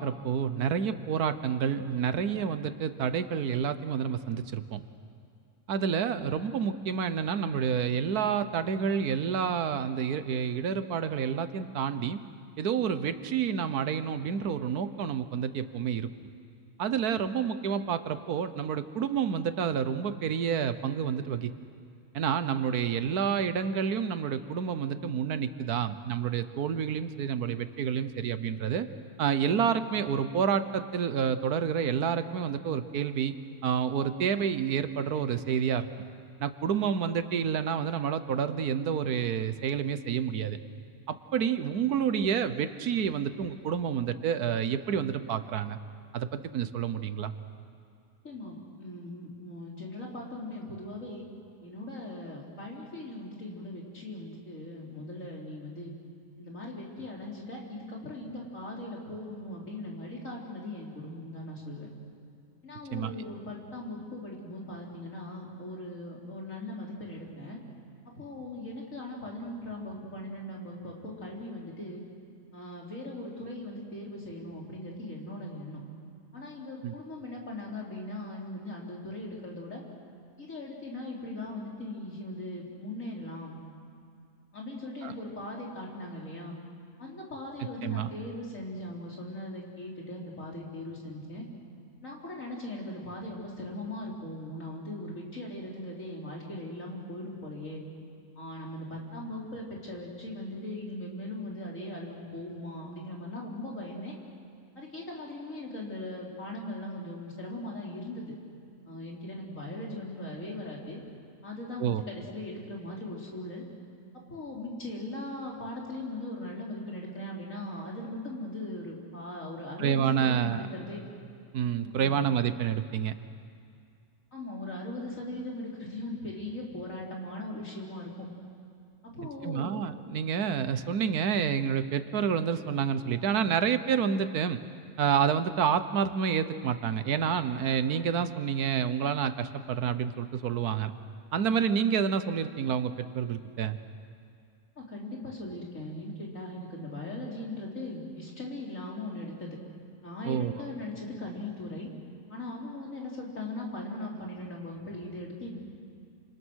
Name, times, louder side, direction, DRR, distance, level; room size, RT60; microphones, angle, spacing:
voice 1, 0.0-4.8 5.7-12.2 12.6-16.1 16.8-21.5 22.1-28.9 29.2-33.3 33.6-35.9 36.4-40.6 41.1-45.8 46.1-47.3 62.9-63.1 76.8-76.9 85.0-85.1 87.8-88.1 111.8-112.0 119.8-120.7 121.5-123.2 129.4-134.6 135.0-140.9 141.3-143.8 150.2-150.6, right 7 dB, 85° right, 12 dB, 1.5 m, -29 dB
voice 2, 48.2-51.3 51.6-55.9 56.4-61.9 62.6-67.6 68.2-72.0 72.5-75.8 76.3-79.8 80.4-83.6 84.5-86.5 87.0-91.5 92.0-97.8 98.4-104.1 104.8-108.3 108.9-111.0 111.4-113.6 114.3-121.0 121.8-122.2 124.3-128.3 129.0-129.8 144.8-149.6 150.0-151.9 152.3-155.6, left 1 dB, 60° left, -2 dB, 4.4 m, -39 dB
29.0 x 27.0 x 6.4 m, 2.4 s
omnidirectional pair, 1.6 m